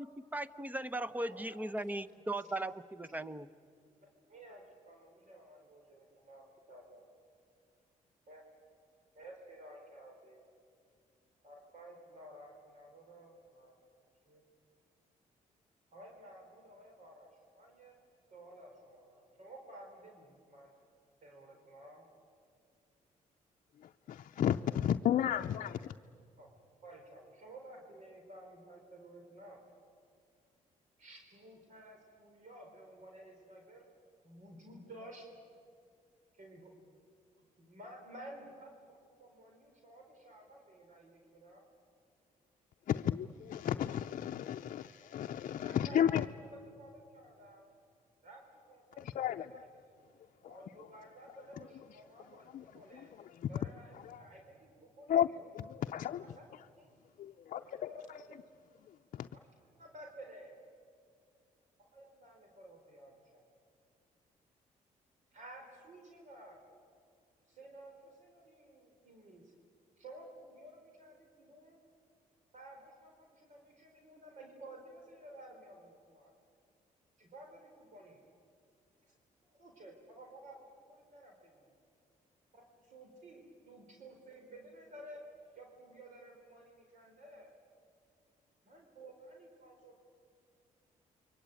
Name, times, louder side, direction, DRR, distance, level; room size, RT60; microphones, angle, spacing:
voice 1, 0.0-3.5, right 1 dB, 10° right, 15 dB, 0.9 m, -38 dB
voice 2, 1.2-1.7 4.0-7.0 8.3-8.4 9.2-10.5 11.4-13.8 14.3-14.4 15.9-18.0 18.3-20.7 21.2-22.0 26.4-26.5 26.8-29.6 31.0-33.8 34.2-35.2 36.3-36.7 37.6-41.6 45.3-47.6 48.2-49.9 50.5-53.1 53.5-55.7 56.2-56.5 56.8-56.9 57.6-58.4 59.7-60.6 61.8-63.4 65.3-66.6 67.5-69.5 70.0-71.8 72.5-76.3 77.2-78.2 79.0-79.1 79.4-81.7 82.5-85.2 85.5-87.5 88.6-90.0, right 1 dB, 60° right, 2 dB, 4.3 m, -54 dB
voice 3, 24.1-25.9 42.9-46.3 49.0-49.5 50.4-50.5 52.5-52.6 53.4-53.5 54.1-54.2 55.1-55.3 55.5-56.2 57.2-57.9 59.1-59.3, left 10 dB, 65° left, 6 dB, 0.6 m, -33 dB
28.5 x 23.5 x 9.0 m, 2.2 s
cardioid pair, 95°, 14 cm